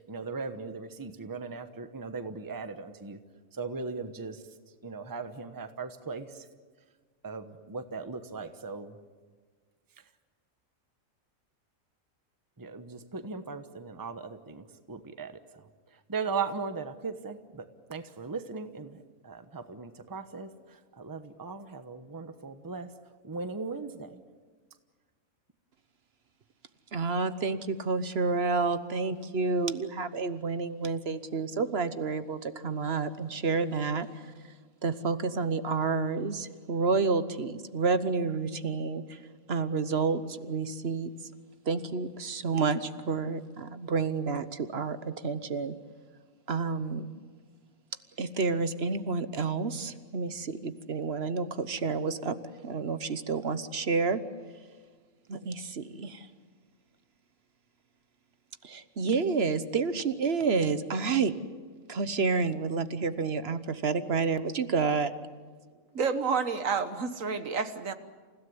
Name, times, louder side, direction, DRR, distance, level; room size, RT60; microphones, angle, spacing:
voice 1, 0.1-3.2 3.5-4.4 4.8-6.5 7.2-8.9 12.6-15.4 16.1-17.6 17.9-22.9 23.2-24.2, right 4 dB, 15° right, 10 dB, 1.0 m, -38 dB
voice 2, 26.9-34.1 34.8-39.2 39.5-41.1 41.7-45.7 46.5-47.1 48.2-52.3 52.6-54.2 55.3-56.3 58.6-61.3 61.9-65.1, right 4 dB, 50° right, 12 dB, 1.3 m, -29 dB
voice 3, 65.9-67.9, right 5 dB, 70° right, 10 dB, 1.6 m, -29 dB
28.5 x 16.5 x 9.7 m, 1.5 s
omnidirectional pair, 1.5 m